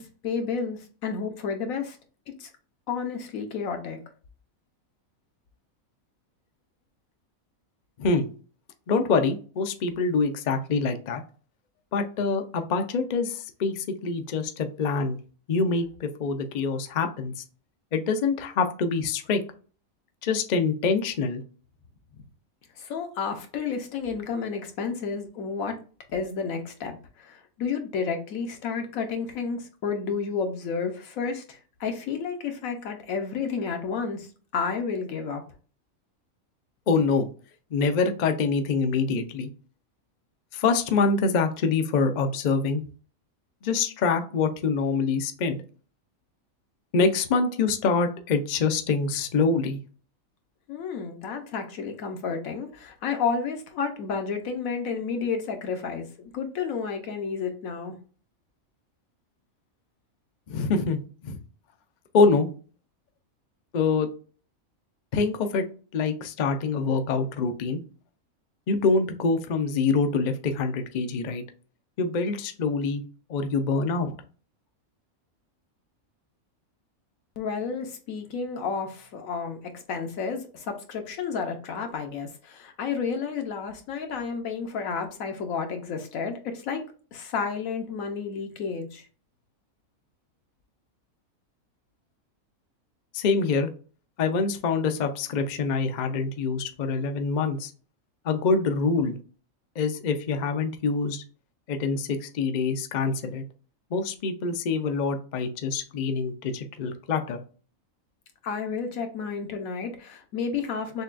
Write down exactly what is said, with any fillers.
pay bills, and hope for the best. It's honestly chaotic. Hmm. Don't worry, most people do exactly like that. But uh, a budget is basically just a plan you make before the chaos happens. It doesn't have to be strict, just intentional. So, after listing income and expenses, what is the next step? Do you directly start cutting things or do you observe first? I feel like if I cut everything at once, I will give up. Oh no, never cut anything immediately. First month is actually for observing. Just track what you normally spend. Next month, you start adjusting slowly. Hmm, that's actually comforting. I always thought budgeting meant immediate sacrifice. Good to know I can ease it now. Oh no, uh, think of it like starting a workout routine. You don't go from zero to lifting one hundred kilograms, right? You build slowly or you burn out. Well, speaking of um, expenses, subscriptions are a trap, I guess. I realized last night I am paying for apps I forgot existed. It's like silent money leakage. Same here. I once found a subscription I hadn't used for eleven months. A good rule is if you haven't used it in sixty days, cancel it. Most people save a lot by just cleaning digital clutter. I will check mine tonight. Maybe half my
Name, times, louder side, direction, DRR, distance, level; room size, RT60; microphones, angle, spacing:
voice 1, 0.0-2.0 2.4-2.5 2.9-4.0 22.8-25.8 26.1-34.3 34.5-35.4 50.7-57.9 77.4-86.8 87.1-89.1 108.4-111.0, left 5 dB, 75° left, 5 dB, 1.2 m, -31 dB
voice 2, 8.9-11.2 11.9-15.2 15.5-17.3 17.9-19.4 20.2-21.4 36.9-37.3 37.7-39.5 40.5-42.8 43.6-45.6 46.9-49.8 60.5-61.0 61.2-61.4 62.1-62.5 63.7-64.1 65.1-65.6 65.9-67.8 68.7-71.4 72.0-73.0 73.3-74.1 93.1-93.7 94.2-97.7 98.2-99.2 99.8-101.2 101.7-103.4 103.9-107.4, left 4 dB, 60° left, 6 dB, 0.4 m, -25 dB
6.5 x 2.3 x 2.4 m, 0.39 s
omnidirectional pair, 1.5 m